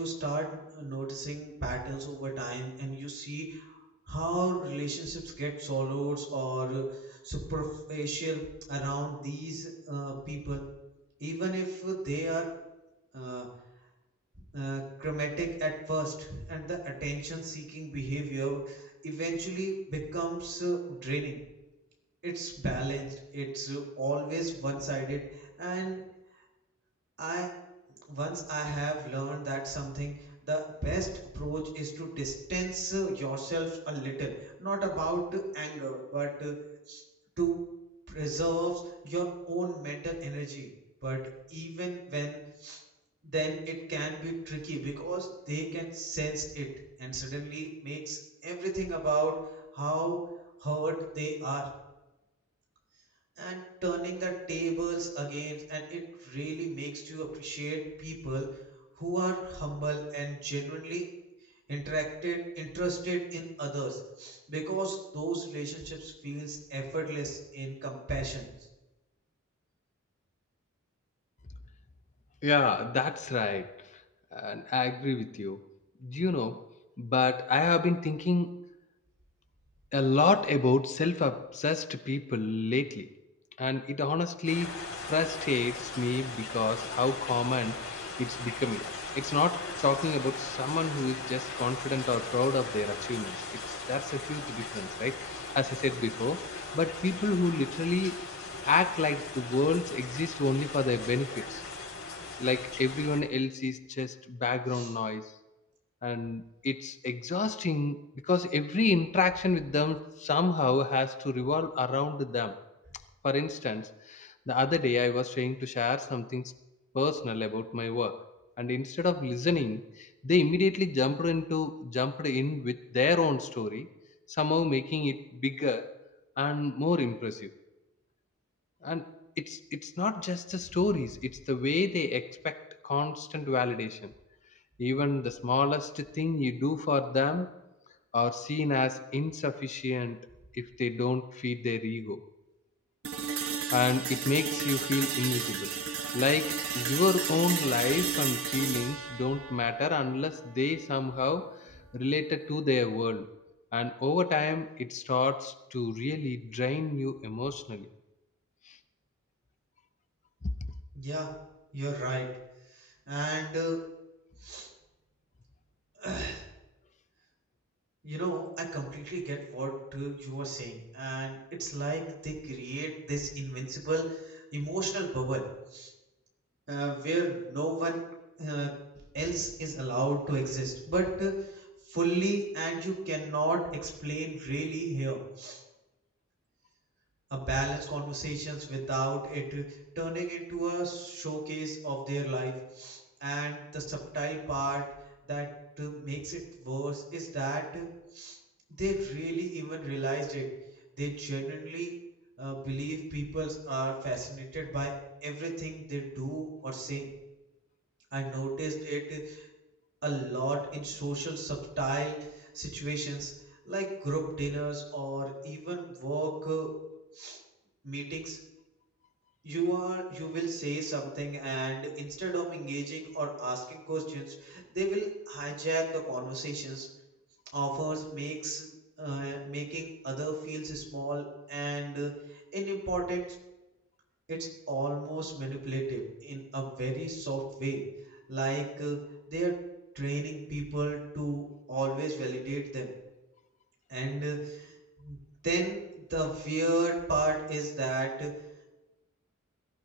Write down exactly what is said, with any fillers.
you start noticing patterns over time, and you see how relationships get swallowed or superficial around these uh, people, even if they are uh, uh, chromatic at first, and the attention seeking behavior eventually becomes uh, draining. It's balanced, it's uh, always one sided, and I once I have learned that something, the best approach is to distance uh, yourself a little, not about uh, anger, but uh, s- to preserve your own mental energy. But even when, then it can be tricky because they can sense it and suddenly makes everything about how hurt they are, and turning the tables again, and it really makes you appreciate people who are humble and genuinely interacted interested in others, because those relationships feels effortless in compassion. Yeah, that's right. And I agree with you. Do you know? But I have been thinking a lot about self obsessed people lately. And it honestly frustrates me because how common it's becoming. It's not talking about someone who is just confident or proud of their achievements. It's That's a huge difference, right? As I said before. But people who literally act like the worlds exist only for their benefits, like everyone else is just background noise. And it's exhausting because every interaction with them somehow has to revolve around them. For instance, the other day I was trying to share something s- personal about my work, and instead of listening, they immediately jumped into jumped in with their own story, somehow making it bigger and more impressive. And it's it's not just the stories, it's the way they expect constant validation. Even the smallest thing you do for them are seen as insufficient if they don't feed their ego, and it makes you feel invisible, like your own life and feelings don't matter unless they somehow related to their world. And over time it starts to really drain you emotionally. Yeah, you're right. And uh, you know, I completely get what uh, you are saying, and it's like they create this invincible emotional bubble uh, where no one uh, else is allowed to exist but uh, fully, and you cannot explain really here a balanced conversations without it uh, turning into a showcase of their life. And the subtle part that uh, makes it worse is that uh, they really even realized it. They genuinely uh, believe people are fascinated by everything they do or say. I noticed it a lot in social subtle situations like group dinners or even work uh, meetings. You are you will say something, and instead of engaging or asking questions, they will hijack the conversations. Offers makes uh, making other feels small and uh, unimportant. It's almost manipulative in a very soft way, like uh, they are training people to always validate them. And uh, then the weird part is that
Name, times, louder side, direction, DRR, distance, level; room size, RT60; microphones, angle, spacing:
voice 1, 0.0-3.8 4.1-8.4 8.7-10.6 11.2-12.5 13.1-13.5 14.5-21.4 22.2-26.0 27.2-27.5 28.1-30.1 30.4-31.1 31.3-36.5 36.9-37.0 37.4-37.6 38.1-40.7 41.0-41.2 41.5-42.8 43.2-46.7 47.0-50.2 50.6-51.7 53.4-58.5 59.0-61.0 61.7-68.5 104.7-104.9 160.9-161.3 161.7-162.3 162.7-163.8 164.4-164.7 166.0-166.4 168.0-175.4 175.7-175.9 176.7-178.0 178.4-178.7 179.1-185.6 187.3-194.8 195.3-195.5 195.8-197.9 198.1-198.4 198.8-200.5 201.0-201.9 202.4-204.9 205.2-207.1 208.1-209.5 210.0-213.3 213.6-216.7 217.1-217.4 217.8-218.4 219.4-226.9 227.5-233.2 234.3-237.8 238.1-239.0 239.3-239.5 239.9-241.4 241.7-242.9 243.9-244.7 245.0-245.2 245.4-245.8 246.1-248.3, right 2 dB, 55° right, -1 dB, 4.2 m, -34 dB
voice 2, 72.4-73.7 74.3-75.6 76.0-76.6 77.0-78.6 79.9-83.1 83.6-84.7 85.0-88.8 89.1-93.6 93.9-98.2 98.6-101.6 102.4-105.3 106.0-108.0 108.2-112.6 113.2-116.5 116.9-118.2 118.6-123.9 124.3-125.9 126.4-127.5 128.8-129.1 129.4-134.1 134.8-137.5 138.1-140.2 140.5-142.2 143.7-145.7 146.1-153.3 153.7-157.9 158.7-158.8, left 3 dB, 35° left, 11 dB, 0.6 m, -29 dB
sound 1, 84.5-103.2, left 3 dB, 85° left, 3.8 m, -39 dB
sound 2, 143.0-151.1, right 7 dB, 85° right, 1.3 m, -33 dB
22.0 x 15.0 x 2.8 m, 1.0 s
head